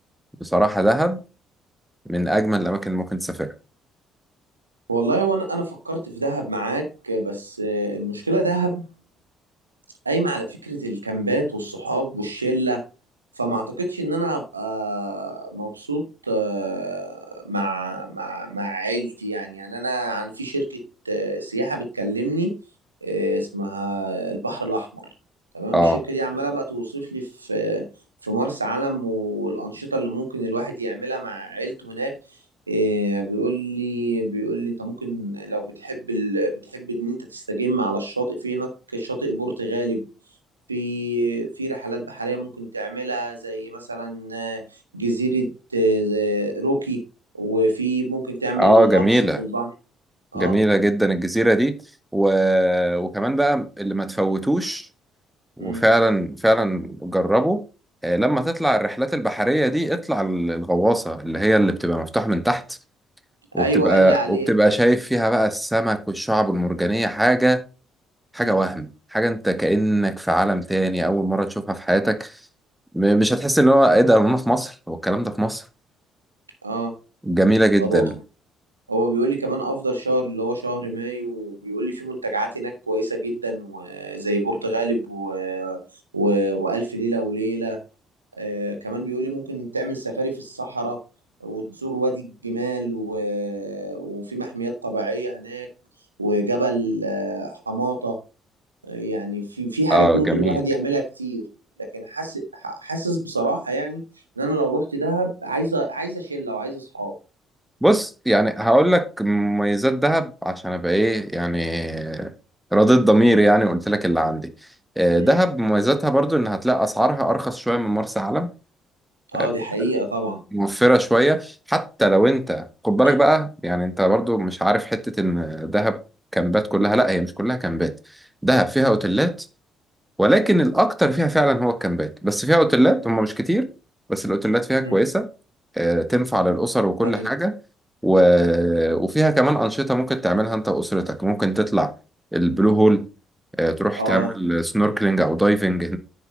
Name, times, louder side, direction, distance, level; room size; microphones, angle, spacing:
voice 1, 0.4-1.2 2.1-3.5 25.7-26.0 48.6-49.4 50.3-51.7 52.1-54.9 55.6-57.6 58.0-62.6 63.5-67.6 68.3-72.3 72.9-75.6 77.3-78.1 99.9-100.6 107.8-112.3 112.7-114.5 115.0-118.5 120.5-126.0 126.3-127.9 128.4-129.4 130.2-133.7 134.1-135.3 135.8-137.5 138.0-141.9 142.3-143.1 143.6-146.0, right 1 dB, 5° right, 1.6 m, -20 dB
voice 2, 4.9-8.9 10.0-12.8 13.4-22.5 23.0-25.1 25.5-27.8 28.2-32.1 32.7-40.0 40.7-44.6 44.9-47.0 47.3-49.0 49.4-49.7 50.3-50.6 55.6-55.8 63.6-64.5 68.4-68.6 76.6-76.9 77.8-78.0 78.9-85.8 86.1-87.8 88.4-91.0 91.4-95.7 96.2-98.2 98.9-101.4 101.9-104.0 104.3-107.1 115.1-115.3 119.3-120.4 134.8-134.9 137.0-137.3 144.0-144.3, right 2 dB, 85° right, 1.5 m, -26 dB
10.0 x 6.6 x 4.1 m
figure-of-eight pair, 45°, 0 cm